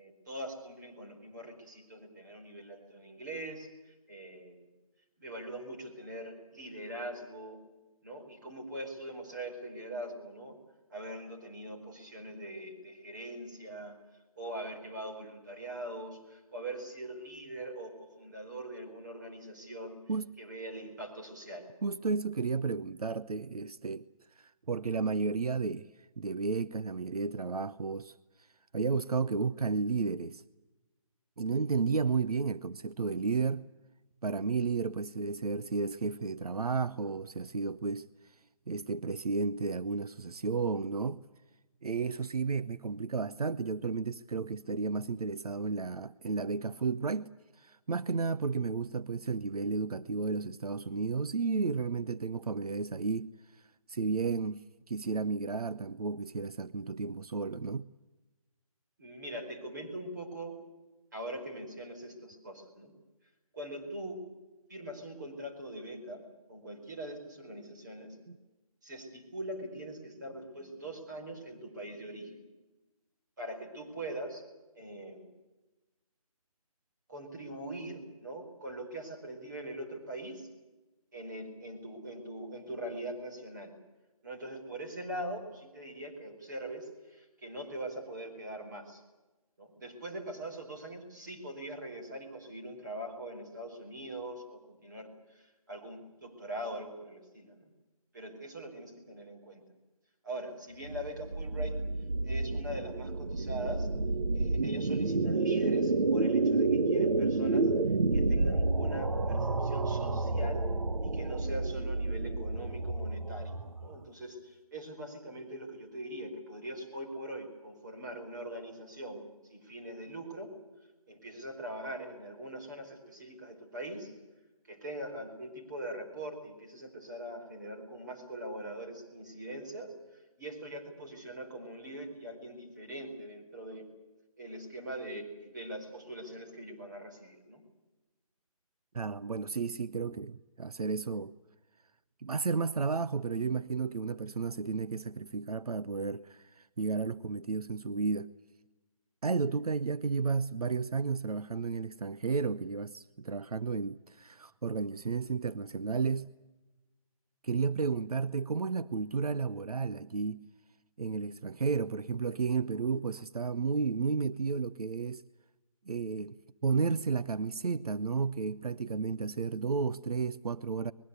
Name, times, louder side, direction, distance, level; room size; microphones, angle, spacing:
voice 1, 0.0-4.7 5.2-7.6 8.0-10.6 10.9-14.0 14.4-20.1 20.4-21.7 59.0-60.7 61.1-62.9 63.5-64.4 64.7-68.2 68.8-72.4 73.4-74.5 74.7-75.3 77.1-80.5 81.1-83.8 84.2-89.0 89.6-97.7 98.1-99.7 100.2-101.9 102.2-103.9 104.3-107.7 108.1-120.6 121.1-124.1 124.7-133.9 134.4-137.6, right 1 dB, 30° right, 4.6 m, -42 dB
voice 2, 21.8-24.1 24.4-25.9 26.2-28.2 28.7-30.4 31.4-33.7 34.2-38.1 38.7-41.2 41.8-47.3 47.6-53.3 53.9-57.9 68.3-68.4 138.9-141.4 142.2-148.3 149.2-156.3 157.4-160.4 161.0-165.2 165.9-170.9, right 4 dB, 90° right, 0.8 m, -32 dB
sound 1, 100.8-114.0, right 3 dB, 65° right, 1.3 m, -30 dB
24.5 x 21.5 x 8.2 m
hypercardioid pair, 180°, 19 cm